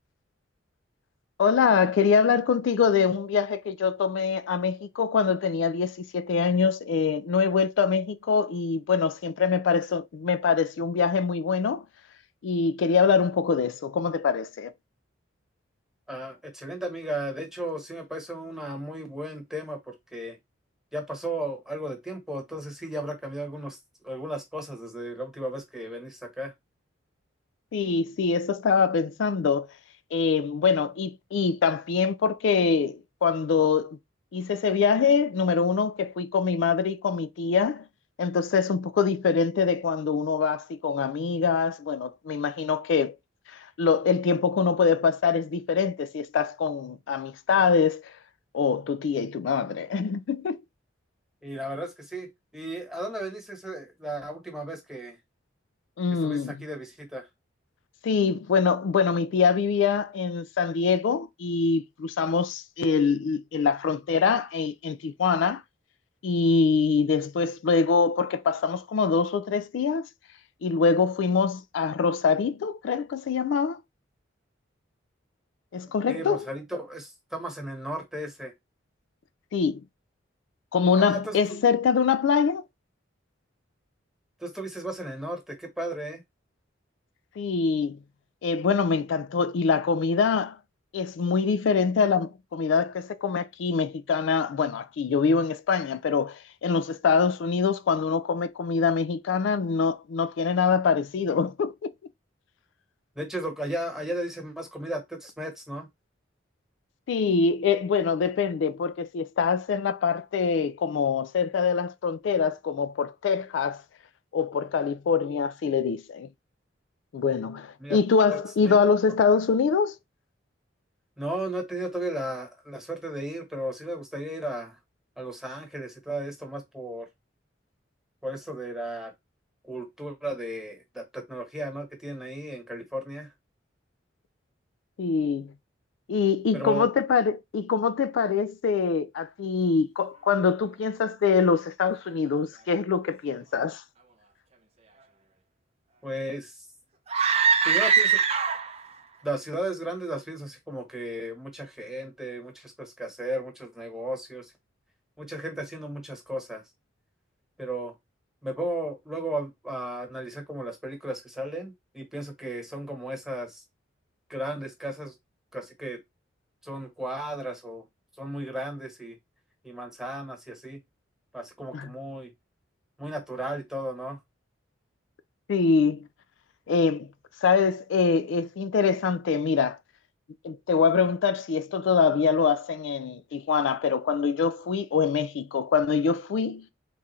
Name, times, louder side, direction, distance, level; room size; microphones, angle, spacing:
voice 1, 1.4-11.8 12.4-14.7 27.7-29.7 30.1-34.0 34.3-37.8 38.2-43.2 43.5-48.1 48.5-50.6 56.0-56.5 58.0-65.6 66.2-70.1 70.6-73.8 75.7-76.5 79.5-79.8 80.7-82.6 87.4-88.0 88.4-90.6 90.9-101.9 107.1-113.8 114.3-116.3 117.1-119.9 135.0-135.5 136.1-143.8 171.7-171.9 175.5-176.1 176.7-177.1 177.4-179.8 180.4-186.6, left 5 dB, 70° left, 0.3 m, -24 dB
voice 2, 16.1-20.4 20.9-23.8 24.0-26.5 51.4-55.2 56.2-57.3 76.1-78.5 80.9-81.6 84.4-86.2 103.1-105.9 117.8-118.0 118.6-118.8 121.2-124.8 125.2-127.1 128.2-129.1 129.6-133.3 136.5-136.9 146.0-146.7 147.6-148.2 149.2-154.5 155.2-156.6 157.6-157.9 158.4-163.6 164.3-165.1 165.5-166.0 166.6-167.9 168.2-169.2 169.6-170.8 171.3-172.3 173.0-174.2, right 1 dB, ahead, 1.3 m, -35 dB
sound 1, 147.1-148.9, right 6 dB, 35° right, 0.6 m, -22 dB
3.7 x 2.4 x 4.2 m
head